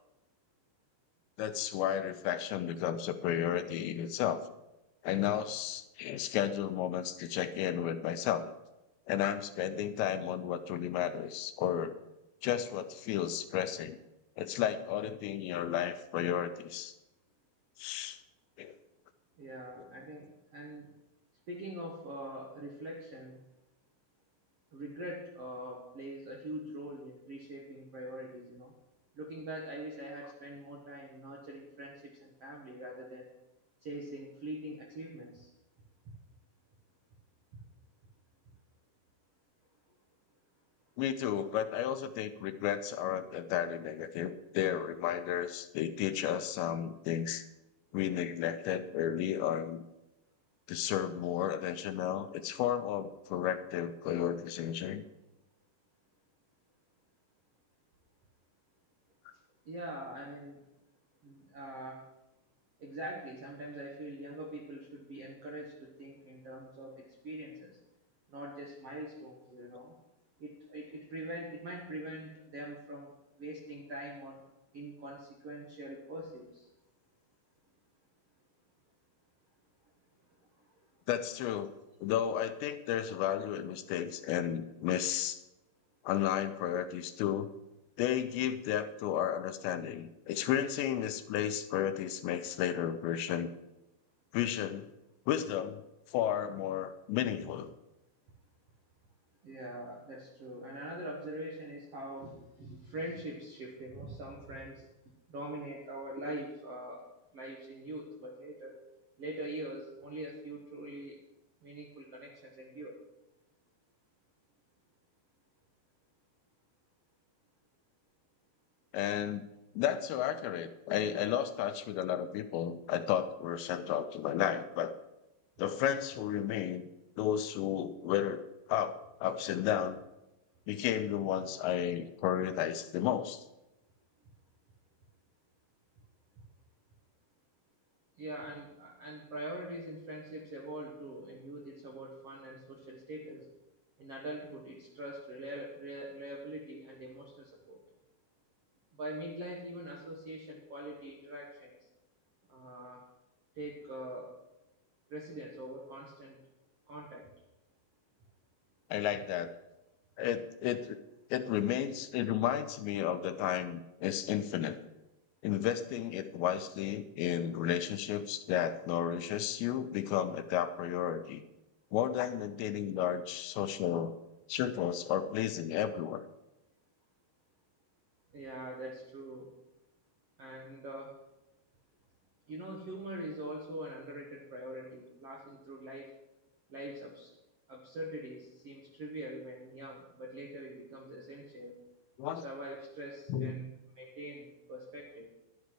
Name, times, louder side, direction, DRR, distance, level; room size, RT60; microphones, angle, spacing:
voice 1, 1.4-4.5 5.0-8.5 9.1-12.0 12.4-14.0 14.4-16.9 17.8-18.2 18.6-18.8 41.0-47.4 47.9-49.8 50.7-55.0 81.1-81.7 82.0-85.4 86.0-87.5 88.0-93.5 94.3-94.9 95.3-95.8 96.1-97.7 118.9-119.4 119.8-124.9 125.6-126.8 127.2-130.0 130.7-133.4 158.9-159.5 160.2-161.0 161.3-164.8 165.4-171.4 171.9-174.2 174.5-176.2 192.2-192.4 193.3-193.6, left 10 dB, 85° left, 10 dB, 2.9 m, -33 dB
voice 2, 19.4-20.9 21.5-23.4 24.7-28.7 29.1-33.3 33.8-35.5 37.5-37.6 59.6-60.6 61.2-62.1 62.8-67.8 68.3-69.9 70.4-73.1 73.4-74.4 74.7-76.7 99.4-104.8 105.3-107.1 107.3-108.8 109.2-111.2 111.6-112.9 138.2-143.5 144.0-147.8 148.9-151.8 152.5-153.0 153.5-154.4 155.1-156.4 156.9-157.3 178.3-179.5 180.4-181.1 182.5-186.1 186.7-187.3 187.7-191.8 192.4-195.3, right 1 dB, 70° right, 0 dB, 1.5 m, -43 dB
12.0 x 11.5 x 4.7 m, 0.94 s
omnidirectional pair, 5.1 m